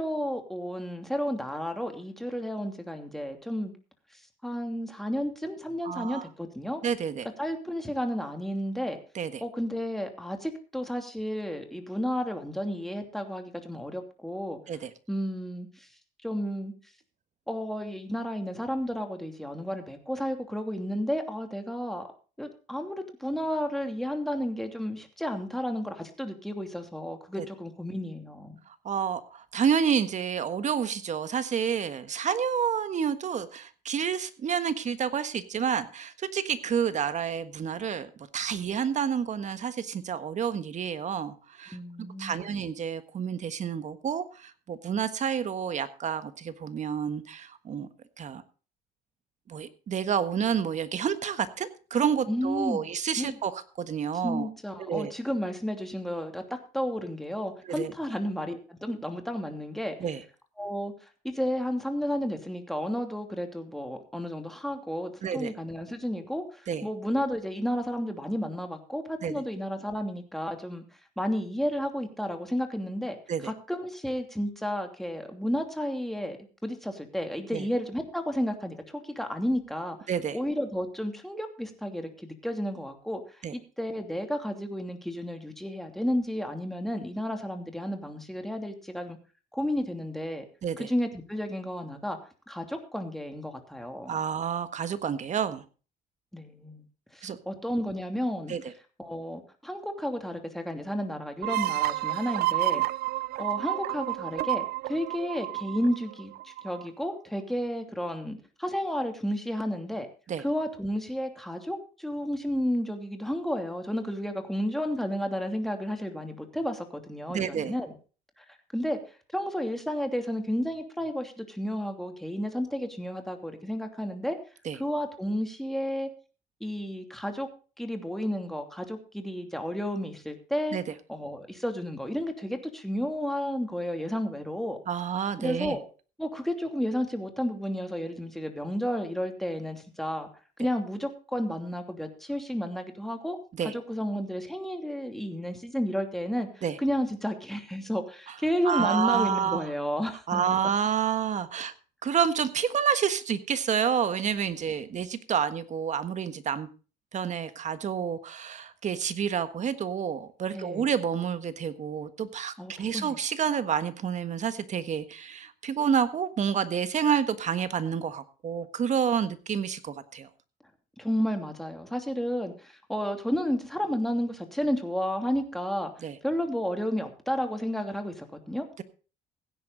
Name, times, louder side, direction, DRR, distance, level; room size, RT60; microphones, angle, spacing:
voice 1, 0.0-3.7 4.4-6.8 7.4-9.0 9.4-14.6 15.1-15.9 16.2-16.7 17.5-22.0 22.4-28.6 41.7-42.6 52.3-52.8 53.2-53.4 54.2-59.9 60.6-60.9 61.2-70.8 71.2-73.2 73.4-80.0 80.3-83.2 83.5-89.2 89.5-90.4 90.8-92.2 92.5-94.1 96.3-96.8 97.1-98.5 99.0-102.8 103.4-104.6 104.9-110.1 110.4-117.9 118.7-119.0 119.3-124.4 124.7-126.1 126.6-127.5 127.8-130.8 131.1-134.8 135.4-135.8 136.2-140.3 140.6-143.4 143.6-150.4 160.5-160.9 162.6-163.2 171.0-178.7, equal, ahead, 5 dB, 2.9 m, -32 dB
voice 2, 5.8-6.3 6.8-7.3 9.1-9.4 14.7-14.9 27.4-27.5 28.7-47.9 48.2-48.4 49.5-54.5 54.8-55.1 57.7-57.9 60.0-60.2 65.2-65.5 66.7-66.8 69.2-69.4 73.3-73.5 77.5-77.6 80.1-80.4 83.4-83.5 90.6-90.9 94.1-95.6 97.2-97.4 98.5-98.6 110.3-110.4 117.3-117.7 124.6-124.8 130.7-130.8 134.9-135.8 140.6-140.7 143.6-143.7 146.6-146.8 148.6-149.7 150.3-151.7 152.0-156.7 157.1-170.3 176.0-176.2, right 7 dB, 45° right, 12 dB, 1.5 m, -29 dB
sound 1, 101.4-106.9, right 18 dB, 65° right, 0.5 m, -30 dB
16.0 x 10.0 x 4.0 m, 0.36 s
cardioid pair, 110°, 17 cm